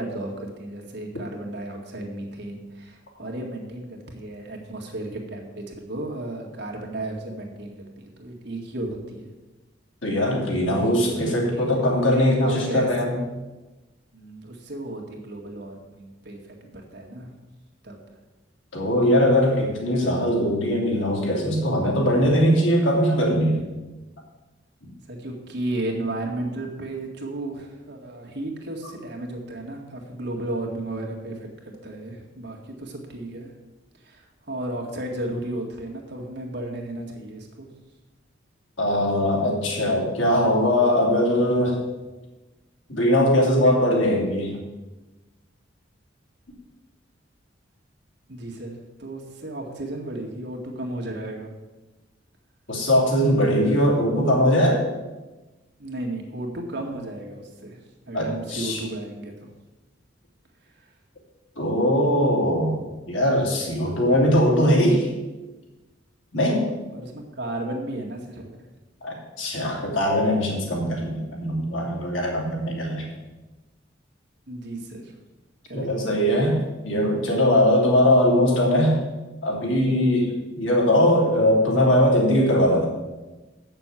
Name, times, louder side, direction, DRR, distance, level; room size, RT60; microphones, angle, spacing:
voice 1, 0.0-9.3 10.6-11.1 11.5-11.8 12.1-12.9 14.1-17.4 17.8-18.0 25.1-33.5 34.0-37.7 48.3-51.5 55.8-57.8 58.1-59.5 66.9-68.6 74.5-75.1 75.7-75.9 81.8-81.9, right 1 dB, 60° right, 0 dB, 2.0 m, -34 dB
voice 2, 10.0-13.2 18.7-23.6 38.8-41.8 42.9-44.6 52.7-54.8 58.1-58.8 61.6-65.1 66.3-66.6 69.0-73.0 75.7-79.0 79.4-82.9, equal, 80° left, -2 dB, 3.1 m, -21 dB
8.0 x 6.8 x 7.5 m, 1.1 s
head